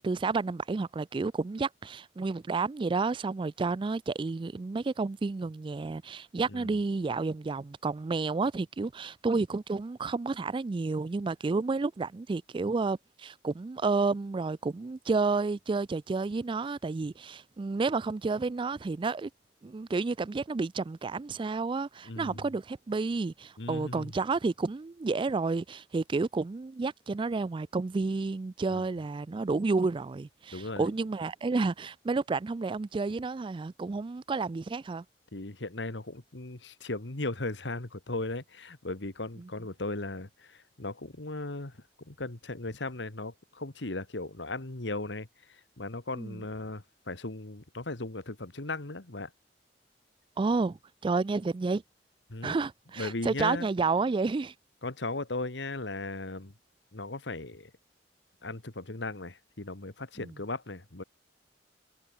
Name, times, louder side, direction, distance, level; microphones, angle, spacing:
voice 1, 0.0-19.3 19.6-35.0 39.4-39.5 46.2-46.4 50.4-50.8 51.0-51.8 52.4-54.5 60.2-60.3, right 3 dB, 30° right, 0.4 m, -30 dB
voice 2, 22.0-22.5 23.6-24.1 28.7-28.9 30.5-30.9 35.3-49.3 52.3-52.6 53.0-53.7 54.8-56.5 56.9-57.7 58.4-61.0, left 2 dB, 85° left, 2.0 m, -37 dB
head